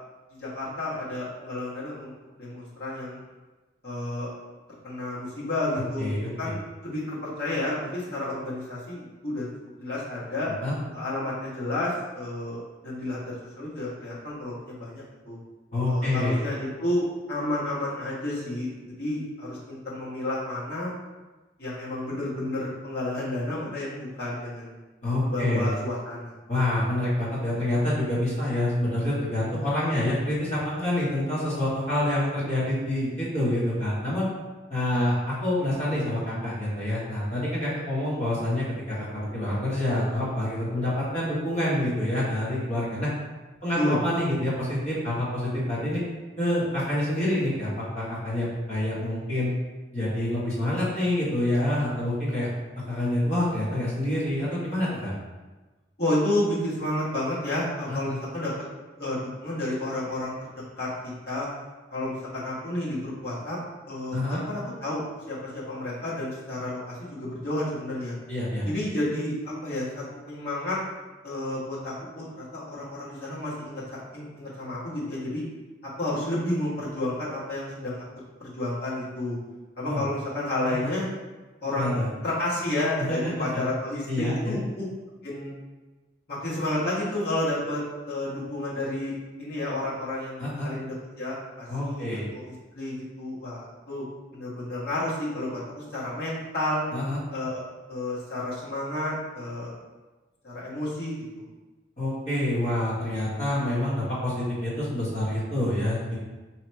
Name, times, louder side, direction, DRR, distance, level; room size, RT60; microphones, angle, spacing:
voice 1, 0.3-2.1 2.4-3.2 3.8-4.3 4.8-9.4 9.8-10.5 10.9-15.4 15.8-17.0 17.3-18.7 19.0-20.9 21.6-24.7 25.2-26.3 43.8-44.0 56.0-58.5 59.0-61.5 61.9-63.6 63.9-68.1 68.6-70.8 71.2-75.4 76.0-78.0 78.4-79.4 79.8-81.0 81.6-84.9 85.2-85.5 86.3-87.8 88.1-92.0 92.3-94.1 94.3-96.8 97.3-99.7 100.4-101.4, left 1 dB, 55° left, -9 dB, 1.2 m, -31 dB
voice 2, 5.7-6.3 10.6-10.7 15.7-16.4 25.0-25.7 26.5-34.3 34.7-43.1 43.6-46.0 46.4-49.5 49.9-52.5 52.9-55.1 57.9-58.2 64.1-64.4 68.3-68.6 79.9-80.0 80.8-80.9 81.7-82.1 83.0-83.2 83.5-83.6 84.1-84.6 90.4-90.7 91.7-92.3 96.9-97.2 102.0-106.2, left 1 dB, 35° left, -9 dB, 1.4 m, -27 dB
2.9 x 2.8 x 4.4 m, 1.2 s
head